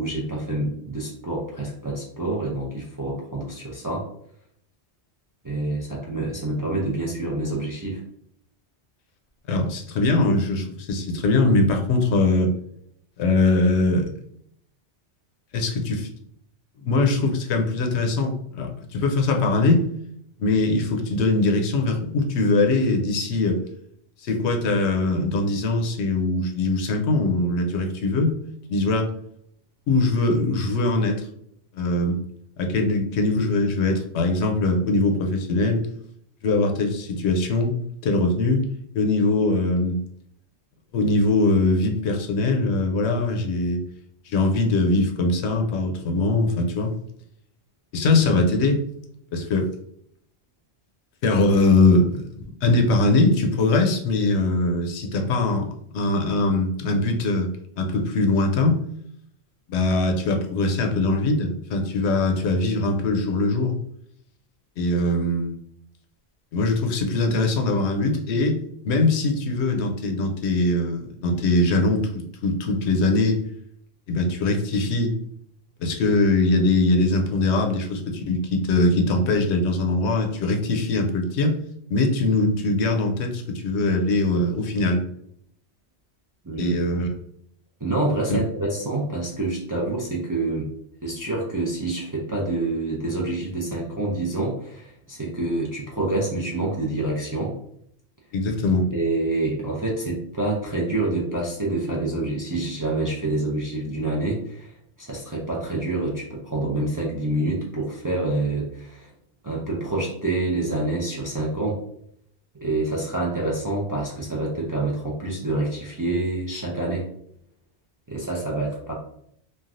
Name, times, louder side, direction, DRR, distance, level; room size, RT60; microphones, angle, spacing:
voice 1, 0.0-4.1 5.4-8.0 86.4-86.8 87.8-90.7 91.0-97.6 98.9-109.1 109.4-111.8 112.6-117.1 118.1-118.9, right 2 dB, 30° right, -4 dB, 0.4 m, -27 dB
voice 2, 9.5-12.5 13.2-14.1 15.5-16.1 16.8-19.8 20.4-23.6 24.2-28.3 28.7-29.1 29.9-31.3 31.7-32.2 32.6-35.8 36.4-37.7 38.0-38.7 38.9-40.0 40.9-43.8 44.3-46.9 47.9-48.8 49.3-49.7 51.2-57.5 57.8-58.8 59.7-63.7 64.8-65.6 66.5-68.6 68.8-73.4 74.1-75.1 75.8-81.6 81.9-85.0 86.6-87.1 88.3-88.4 98.3-98.9, left 2 dB, 85° left, 3 dB, 0.9 m, -22 dB
3.2 x 2.3 x 2.5 m, 0.70 s
omnidirectional pair, 1.1 m